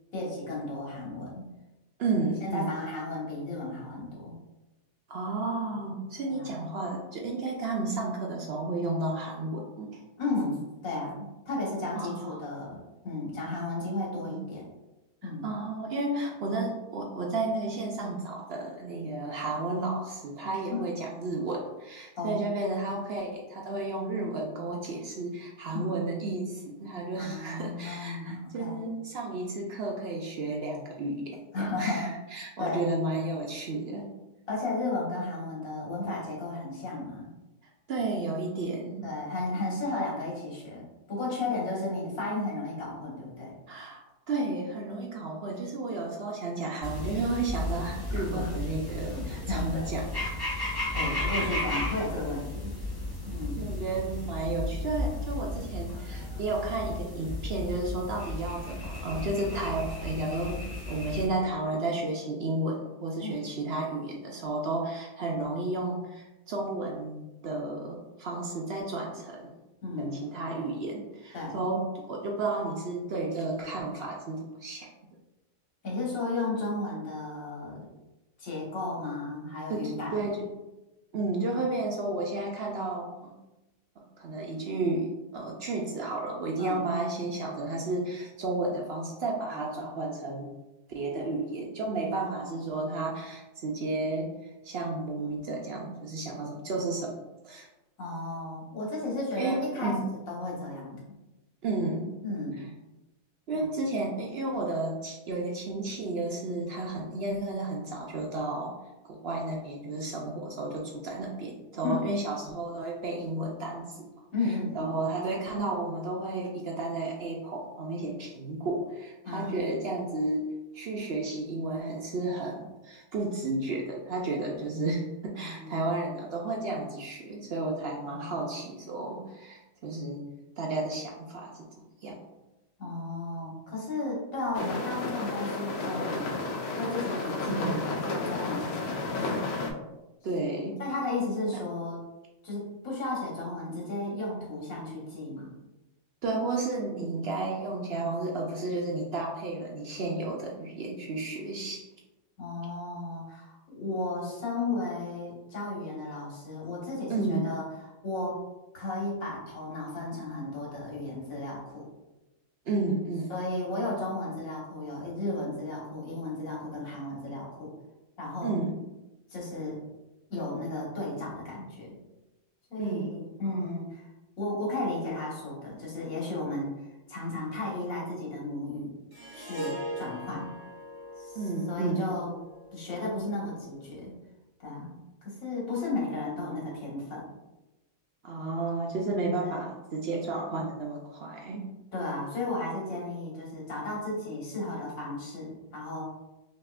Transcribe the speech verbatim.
练习更多韩文。嗯，现在反而韩文比日文好很多。哦，所以你讲话就应该跟他们上课的时候会用到韩文。嗯，对啊，特别是讲基础的，哦、嗯，讲韩文机会多一点。嗯、哦，因为我的我我在那个线上找的那个韩文老师，他也会讲日文，嗯、所以就变成他会他都会用日文跟我解释韩文的意思，他就、嗯、就是上一次课可以学两个语言，我觉得蛮有趣的。而且日文跟韩文的文法结构很像嘛。对，有一点，对，很很适合两个一起学。不过缺点就是你发音很容易搞混，对不对？对，很容易搞混。就是我有时候想讲韩文，因为会想到日文的那个怎么讲。对，我也是这样，会有这个问题。嗯，我觉得蛮有趣。对，就我之前也有看一个影片，就是说到底要怎么，呃，就是台，假如我们现在台湾人在学习英文或是学其他语言的时候，都很容易用中文的方式再转成跟其他语言，嗯、所以我就不知道你是对这个看法是怎么想的？你是说用中文的结构吗？还有语感？对，就嗯，就会变成说，我现在看到、呃、可能一句呃句子好了，我一定要把它先想着它是中文的方式，再把它转换成别的语言，就没办法是说它直接像母语者这样，就是想到什么就是什么。哦，我自己是觉得一开始都会这样的。嗯嗯，因为之前因为我的有一个亲戚，就是他很应该是很早就到国外那边，就是生活的时候就住在那边，然后因为小时候都会背英文单词嘛，嗯，然后他都会看到我们都会一个单词 apple 旁边写苹果，他觉得这样子去学习英文很是很不直觉的，他觉得就是台湾人呢都会这样子学，所以我才蛮好奇说，就是大家的想法是怎么样。哦，可是对啊，我大部分都是会对。那他的意思是说，就是不需要写中文，直接用图像去记吗？对，或是你应该用其他方式，而不是就是你搭配了你现有的语言去学习。哦，我身为教语言的老师，我自己是觉得我可以把头脑分成很多的语言资料库。嗯嗯。所以我有中文资料库，有日文资料库、英文资料库跟韩文资料库，然后就是有那个对照的感觉。所以嗯。我我可以理解他说的，就是也许我们常常太依赖自己的母语去转换，嗯，所以就学的不是那么直觉，对啊。可是不是每个人都有那个天分，哦，就是没办法直接转换的那么快。对啊，所以我还是建议就是找到自己适合的方式，然后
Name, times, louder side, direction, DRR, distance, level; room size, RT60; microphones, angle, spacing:
voice 1, 0.1-1.5 2.2-4.4 6.3-6.5 10.2-14.6 15.2-15.5 20.7-20.9 22.2-22.5 25.7-25.9 27.2-28.8 31.5-32.1 32.6-32.9 34.5-37.3 39.0-40.8 41.1-43.5 48.1-48.5 49.0-49.9 50.9-52.7 53.3-53.7 63.2-63.4 69.8-70.2 71.3-71.6 75.8-77.8 78.4-80.3 86.6-86.8 89.5-90.1 92.2-92.6 98.0-100.0 100.3-101.0 102.2-102.7 103.5-103.6 111.8-112.1 114.3-114.9 119.2-119.7 125.3-125.9 128.0-128.5 132.8-139.4 140.8-142.0 142.4-145.5 152.4-157.6 158.0-158.4 158.7-161.9 163.3-167.7 168.2-168.5 169.3-169.8 170.3-172.0 172.7-174.1 174.4-176.7 177.1-178.9 179.3-180.5 181.2-181.4 181.7-182.3 182.7-184.1 184.6-184.9 185.2-187.2 189.4-189.6 191.9-196.1, left 2 dB, 80° left, -4 dB, 1.7 m, -34 dB
voice 2, 2.0-2.7 5.1-10.0 11.9-12.4 14.2-14.4 15.2-34.1 37.9-39.1 43.7-44.0 44.3-50.4 51.1-51.6 53.5-60.6 60.9-69.5 70.0-74.9 79.7-80.4 81.1-83.4 84.0-90.5 90.9-94.3 94.6-97.1 97.4-97.7 99.4-100.0 101.6-102.1 103.5-108.8 109.1-114.1 114.7-120.4 120.7-130.2 130.6-131.7 132.0-132.2 137.5-137.9 140.2-140.8 146.2-151.8 157.1-157.5 162.7-163.3 168.4-168.7 172.8-173.1 173.4-173.8 181.3-182.1 188.2-191.7, right 2 dB, 60° right, 0 dB, 0.7 m, -32 dB
sound 1, 46.8-61.3, left 1 dB, 20° left, 0.7 m, -34 dB
sound 2, 134.5-139.7, left 3 dB, 60° left, 0.7 m, -32 dB
Harp, 179.1-183.5, right 1 dB, 25° right, 1.1 m, -40 dB
5.4 x 2.8 x 2.4 m, 1.0 s
omnidirectional pair, 1.4 m